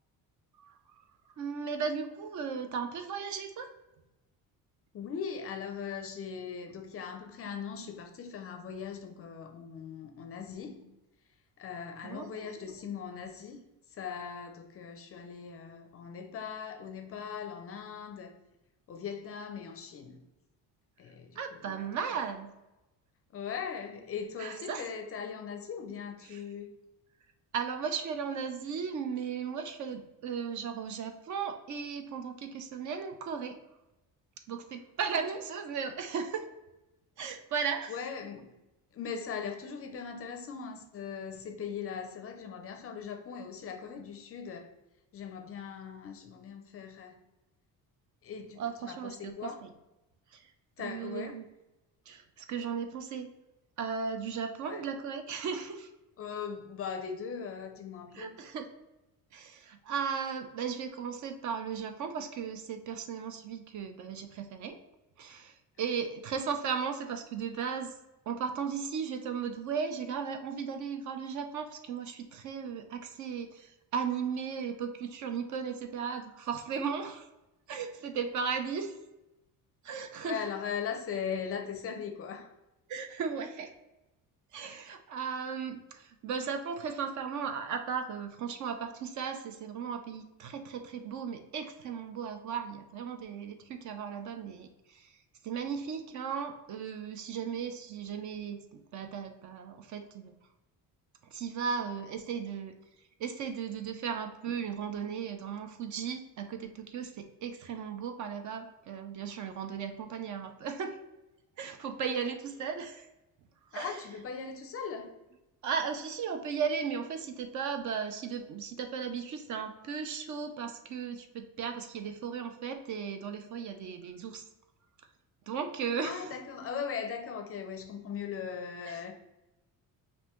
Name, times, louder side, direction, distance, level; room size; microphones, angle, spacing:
voice 1, 0.6-1.0 1.4-3.7 12.0-12.4 21.4-22.5 24.4-24.9 26.3-26.4 27.5-33.6 34.5-36.5 37.2-38.0 48.6-49.7 50.3-50.5 50.8-51.4 52.1-53.3 53.8-55.9 58.1-58.7 59.3-64.8 65.2-67.9 68.3-77.3 77.7-79.0 79.8-80.4 82.9-83.7 84.5-95.2 95.4-100.3 101.3-102.7 103.2-111.0 111.6-113.1 113.7-114.0 115.6-124.5 125.5-126.3 128.8-129.0, right 6 dB, 50° right, 0.5 m, -36 dB
voice 2, 4.9-10.9 11.6-13.6 13.9-18.4 18.9-20.2 21.0-21.9 23.3-26.8 35.1-35.2 37.9-38.5 38.9-44.7 45.1-47.2 48.2-49.6 50.8-51.4 54.6-54.8 56.2-58.4 80.2-82.5 113.7-115.2 126.0-129.1, left 7 dB, 40° left, 0.4 m, -39 dB
5.3 x 2.6 x 3.0 m
cardioid pair, 165°, 38 cm